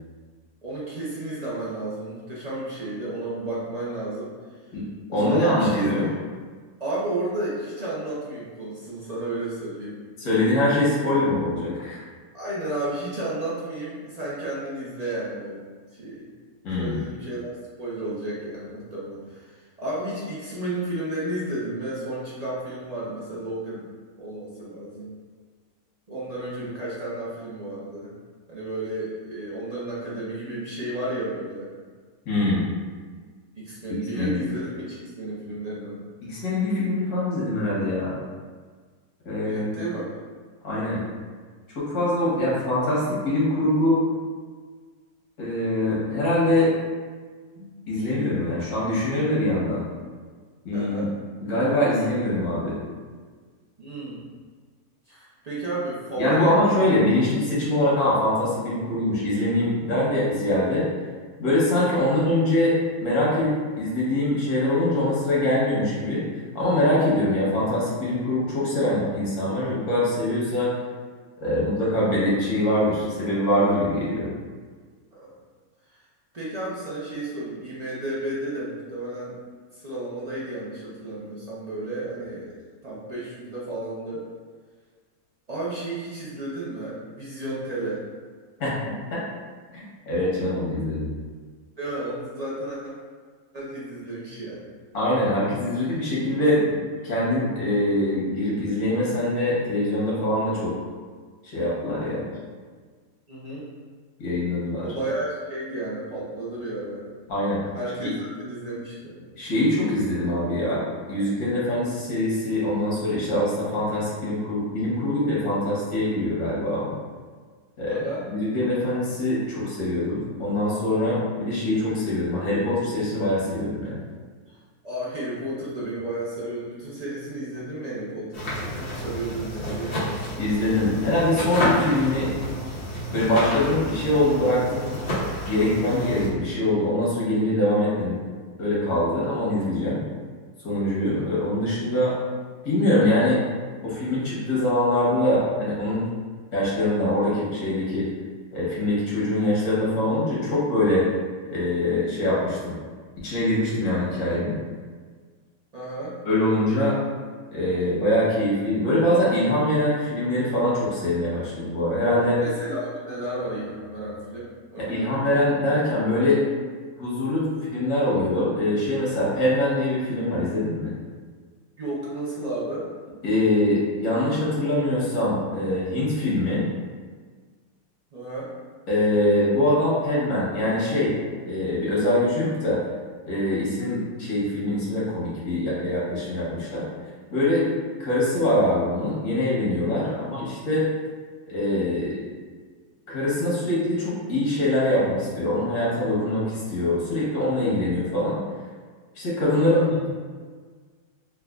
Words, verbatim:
Onu kesin izlemen lazım. Muhteşem bir şeydi. Ona bir bakman lazım. O Onu ne zaman bir şey anlatıyor? Abi orada hiç anlatmayayım konusunu, sana öyle söyleyeyim. Söylediğin her şey spoiler mı olacak? Aynen abi, hiç anlatmayayım. Sen kendin izle yani. Şey, Hmm. söylediğim şeyler spoiler olacak yani muhtemelen. Abi hiç X-Men filmlerini izledim mi? Son çıkan film vardı mesela, Logan olması lazım. Ondan önce birkaç tane daha film vardı. Hani böyle e, onların akademi gibi bir şey var ya böyle. Hmm. X-Men. Bilmiyorum, X-Men. izledim mi hiç X-Men'in filmlerini? X-Men'in bir filmini falan izledim herhalde ya. Ee, Ciddi mi? aynen. Çok fazla o- yani fantastik bilim kurgu e, herhalde izlemiyorum yani. Şu an düşünüyorum da bir yandan. Hmm, Aha. galiba izlemiyorum abi. Hmm. Peki abi, Yani bu favori... ama şöyle bilinçli bir seçim olarak ha, fantastik bilim kurguymuş izlemeyeyimden de ziyade böyle sanki ondan Aha. önce merak edip izlediğim şeyler olunca ona sıra gelmiyormuş gibi. Ama merak ediyorum ya fantastik bilim kurgu çok seven insan var ve bu kadar seviyorsa e, mutlaka bir şey vardır, sebebi vardır gibi geliyor. Peki abi, sana şey sorayım. IMDb'de de muhtemelen sıralamadaydı yanlış hatırlamıyorsam, böyle hani top beş yüzde falandı. Abi şeyi hiç izledin mi? Vizyon Tele. Evet canım onu izledim. Değil mi? Onu zaten herkes izlemiş yani. Aynen herkes izledi bir şekilde kendin e, girip izleyemesen de televizyonda falan da çok şey yaptılar ya Hı hı. O yayınladılar. bayağı şeydi yani, patladı bir ara. Aynen. Herkes Şey, zaten izlemişti. şeyi çok izledim abi ya. Yüzüklerin Efendisi serisi ondan sonra işte aslında fantastik bilim kurgu. Bilim kurgu değil de fantastiğe giriyor galiba o. Ee, Aha. Yüzüklerin Efendisi çok seviyordum. Ondan sonra bir de şeyi çok seviyordum. Harry Potter serisini bayağı seviyordum ya. Aa, Harry Potter da beni bayağı sarıyordu. Bütün serisini izledim mi Harry Potter'ın? Çok sarıyordu yani. İzledim. Herhalde son filmini böyle başladığım bir şey oldu bıraktım. Gerekmem gerekli bir şey oldu. Ondan sonra gelmeye devam etmedim. Öyle kaldı ama onu izleyeceğim. Sonuncuyu. Ee, Onun dışında bilmiyorum yani o filmin çıktığı zamanlarda da hani onun yaşlarında oradaki şeydeki e, filmdeki çocuğun yaşlarında falan olunca çok böyle e, şey yapmıştım. İçine girmiştim yani hikayenin. Aha. Öyle olunca e, bayağı keyifli. Böyle bazen ilham veren filmleri falan çok sevmeye başladım bu ara. Herhalde Mesela abi, neler var ilham veren film? ya Örnek. ilham veren derken böyle huzurlu filmler oluyor. E, şey mesela Penman diye bir film var izledin mi? Yok, nasıl abi? E, yanlış hatırlamıyorsam e, Hint filmi. Aha. E, bu adam Penman yani şey e, bir özel gücü yok da e, isim şey filmin ismine komik bir ya- yaklaşım yapmışlar. Böyle karısı var abi bunun. Yeni evleniyorlar ama işte e, karısına sürekli çok iyi şeyler yapmak istiyor. Onun hayatına dokunmak istiyor. Sürekli onunla ilgileniyor falan. İşte kadınların Aha.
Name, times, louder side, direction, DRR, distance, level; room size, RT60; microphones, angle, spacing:
voice 1, 0.6-4.3 5.1-6.1 6.8-10.0 12.3-15.6 15.9-16.3 16.8-17.5 17.8-23.9 24.2-25.2 26.1-28.1 28.5-31.7 33.6-36.0 39.4-40.1 47.6-47.7 50.7-51.1 53.8-54.3 55.1-56.6 62.0-62.1 75.1-75.3 75.9-76.0 76.3-79.3 79.7-82.5 82.8-84.2 85.5-88.0 91.8-92.9 93.5-94.8 96.4-96.5 103.3-103.7 104.8-107.0 107.7-109.3 117.9-118.3 124.8-131.1 155.7-156.1 157.8-158.0 162.4-165.4 171.8-172.9 178.1-178.5 190.0-190.3 199.6-199.9, right 1 dB, 50° right, -8 dB, 0.4 m, -32 dB
voice 2, 5.1-6.1 10.2-12.0 16.6-17.0 32.3-32.7 33.9-34.4 36.2-38.1 39.2-39.8 40.6-41.0 41.7-44.0 45.4-46.7 47.9-49.8 50.6-51.1 51.4-52.8 56.2-60.9 61.4-62.8 63.0-66.2 66.5-70.7 71.4-74.3 88.6-89.2 89.7-91.1 94.9-96.7 97.0-100.7 101.4-102.2 104.2-104.9 107.3-107.6 108.0-108.1 109.4-110.8 111.1-116.9 117.8-124.0 130.4-132.3 133.1-134.9 135.5-138.2 138.6-140.0 140.6-142.2 142.6-143.4 143.8-146.0 146.5-148.1 148.5-151.1 151.5-152.7 153.2-154.6 156.2-157.0 157.5-162.4 164.8-166.4 167.0-170.9 173.2-176.7 178.9-181.1 181.5-182.8 183.3-186.9 187.3-187.6 188.0-190.9 191.5-192.2 193.1-198.4 199.2-200.1, left 1 dB, 80° left, -6 dB, 1.6 m, -23 dB
sound 1, 128.3-136.3, equal, 45° left, 1.0 m, -30 dB
4.7 x 2.3 x 2.3 m, 1.5 s
omnidirectional pair, 1.6 m